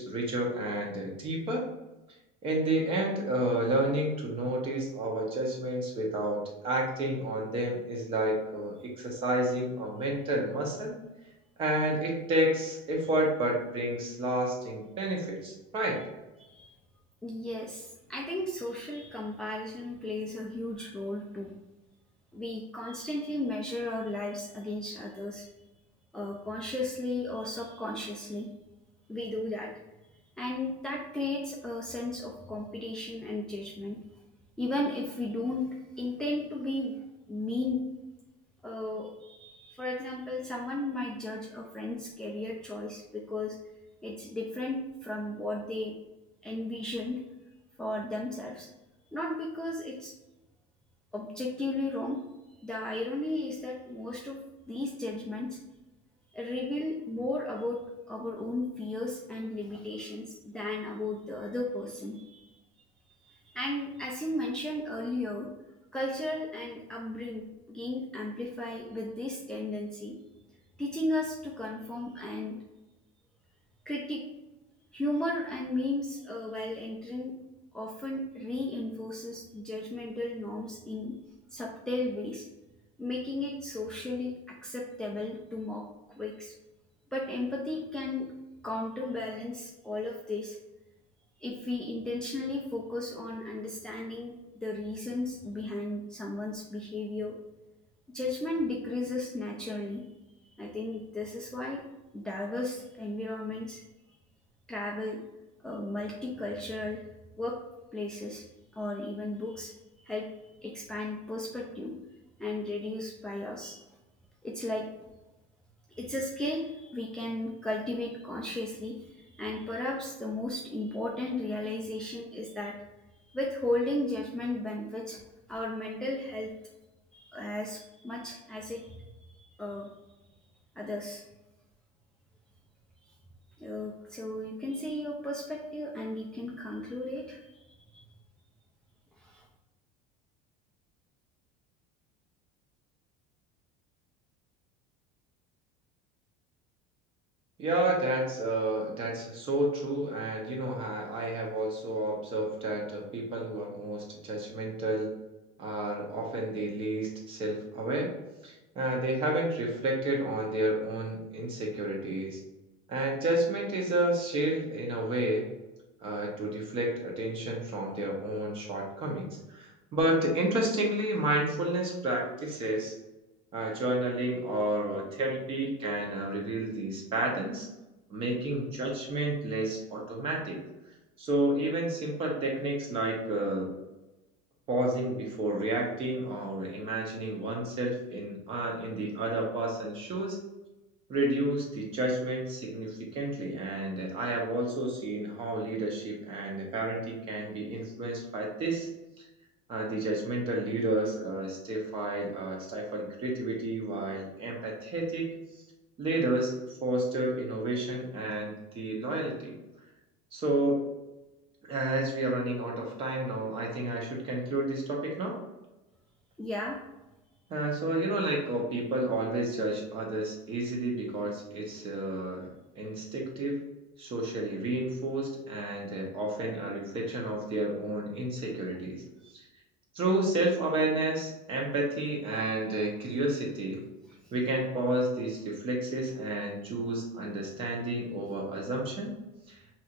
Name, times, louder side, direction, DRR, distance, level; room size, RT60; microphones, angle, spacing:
voice 1, 0.0-1.6 2.4-11.0 11.6-16.0 147.6-155.1 155.6-158.1 158.4-162.4 162.9-165.5 166.0-172.9 173.5-177.7 178.1-180.6 181.2-183.7 184.7-190.4 191.1-198.9 199.2-199.3 199.7-205.3 206.0-206.6 206.8-209.6 210.3-210.8 211.7-215.4 217.5-222.5 222.7-223.6 224.0-229.0 229.3-229.5 229.9-233.8 234.3-239.1 239.5-239.6, right 1 dB, 30° right, 0 dB, 1.0 m, -31 dB
voice 2, 16.4-16.7 17.2-21.5 22.3-25.5 26.1-28.5 29.1-29.7 30.4-34.0 34.6-37.0 37.3-37.8 38.6-43.6 44.0-45.9 46.4-47.2 47.8-48.7 49.1-50.1 51.1-52.2 52.6-54.4 54.7-55.6 56.3-57.8 58.1-62.5 63.2-65.5 65.9-70.1 70.8-72.6 73.9-74.2 74.9-77.3 77.7-81.1 81.5-82.4 83.0-85.8 86.1-86.5 87.1-88.3 88.6-90.6 91.4-97.3 98.1-100.0 100.4-101.8 102.1-103.8 104.7-105.2 105.6-107.0 107.4-107.6 107.9-108.4 108.7-111.9 112.4-113.8 114.4-114.9 115.9-122.7 123.3-125.2 125.5-126.5 127.1-129.9 130.8-131.2 133.6-138.0 139.2-139.4 216.4-216.8 229.2-229.3, left 2 dB, 5° left, -3 dB, 0.4 m, -35 dB
5.9 x 2.9 x 2.5 m, 1.0 s
cardioid pair, 165°, 17 cm